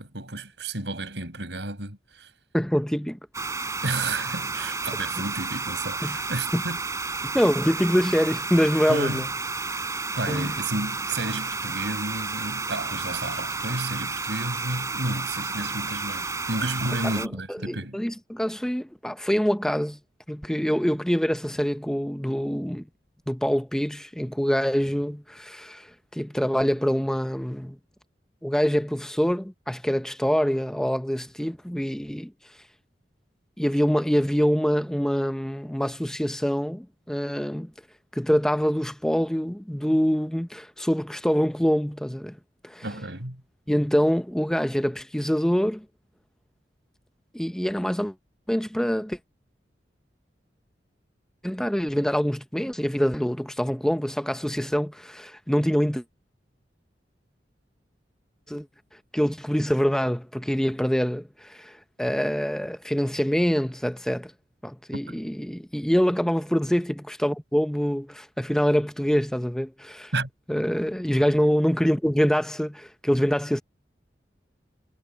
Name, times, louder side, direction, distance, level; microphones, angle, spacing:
voice 1, 0.0-2.3 3.8-6.8 8.9-9.3 9.7-9.8 10.2-18.0 42.8-43.4 64.9-65.2 70.1-70.3, right 2 dB, 85° right, 5.4 m, -31 dB
voice 2, 2.5-3.2 6.0-6.1 6.5-6.6 7.2-9.3 10.3-10.5 17.1-20.0 20.3-22.8 23.3-27.8 28.4-32.3 33.6-37.7 38.1-42.4 42.6-42.9 43.7-45.8 47.3-48.1 48.5-49.2 51.4-56.0 58.5-58.7 59.1-64.3 64.6-70.1 70.5-73.6, equal, 5° left, 0.6 m, -25 dB
sound 1, 3.3-17.3, right 3 dB, 20° right, 5.3 m, -31 dB
head